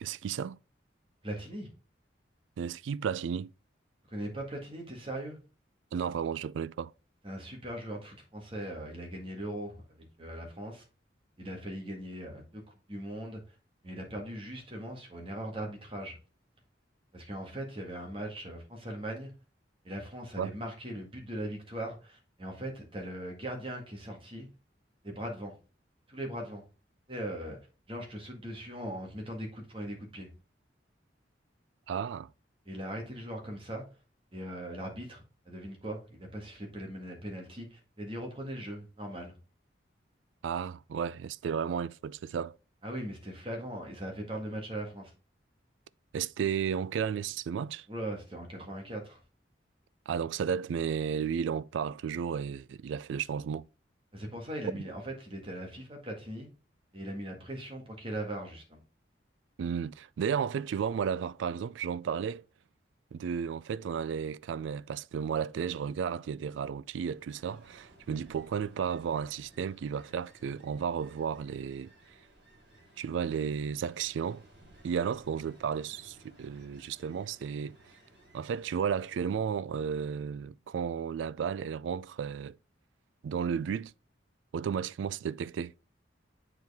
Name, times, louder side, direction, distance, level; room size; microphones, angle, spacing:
voice 1, 0.0-0.6 2.6-3.5 5.9-6.9 20.4-20.5 31.9-32.3 40.4-42.6 46.1-47.9 50.1-53.7 59.6-62.4 63.1-71.9 73.0-74.4 74.8-77.8 78.3-82.6 83.2-83.9 84.5-85.7, right 7 dB, 85° right, 0.3 m, -33 dB
voice 2, 1.2-1.7 4.1-5.4 7.2-10.8 11.4-12.6 12.9-13.5 13.8-16.2 17.1-19.3 19.8-24.5 25.0-25.5 26.1-26.6 27.1-27.6 27.9-30.3 32.6-33.8 34.3-39.3 42.8-45.1 47.9-49.2 54.1-56.5 56.9-58.8, right 1 dB, 30° right, 1.8 m, -40 dB
Ocean, 66.8-79.6, right 1 dB, 65° right, 4.2 m, -59 dB
7.8 x 4.5 x 3.5 m
head